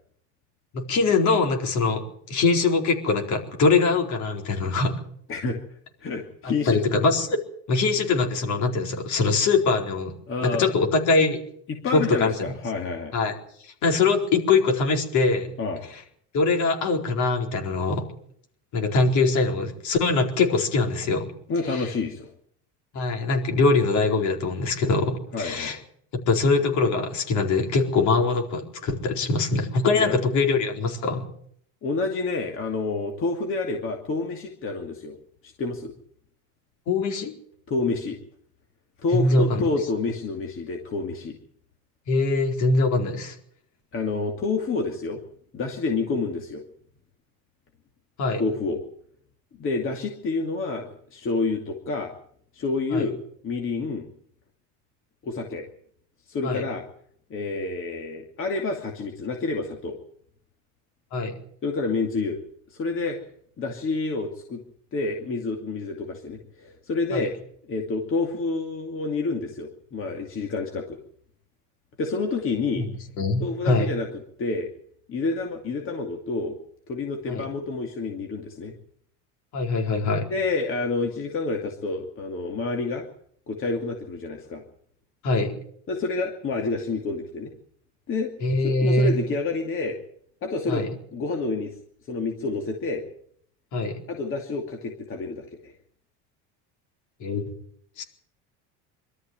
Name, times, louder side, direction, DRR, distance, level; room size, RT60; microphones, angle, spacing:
voice 1, 0.7-2.0 2.3-4.9 6.4-7.4 7.7-10.1 10.4-11.4 11.9-12.3 13.1-13.3 13.8-15.5 16.3-18.0 18.7-21.3 21.7-21.9 22.9-25.8 26.3-31.3 36.9-37.3 39.1-39.6 42.1-43.4 48.2-48.4 52.9-53.1 56.4-56.6 61.1-61.3 67.1-67.3 72.8-72.9 73.2-73.9 77.3-77.4 79.5-80.3 85.2-85.5 88.4-89.1 90.7-90.9 93.7-94.0 97.2-97.5 98.0-98.1, left 3 dB, 55° left, 2 dB, 4.5 m, -22 dB
voice 2, 6.0-6.8 10.3-10.7 11.7-13.1 15.6-15.8 21.5-22.3 25.3-25.7 29.9-30.1 31.8-35.2 35.4-35.9 37.7-38.2 39.0-41.4 43.9-45.2 45.5-46.6 48.4-48.8 49.6-52.1 52.5-53.2 53.4-54.1 55.2-55.7 56.3-56.8 57.3-60.0 61.6-62.4 62.7-63.2 63.6-64.6 64.9-67.3 67.7-71.0 72.0-72.9 73.4-74.1 74.4-74.7 75.1-76.6 76.9-78.7 80.3-83.0 83.5-84.6 85.9-87.5 88.1-88.3 88.6-90.0 90.4-90.8 91.1-91.7 92.1-93.0 94.1-95.7, left 3 dB, 35° left, 2 dB, 2.6 m, -28 dB
23.0 x 13.5 x 9.0 m, 0.66 s
cardioid pair, 135°, 34 cm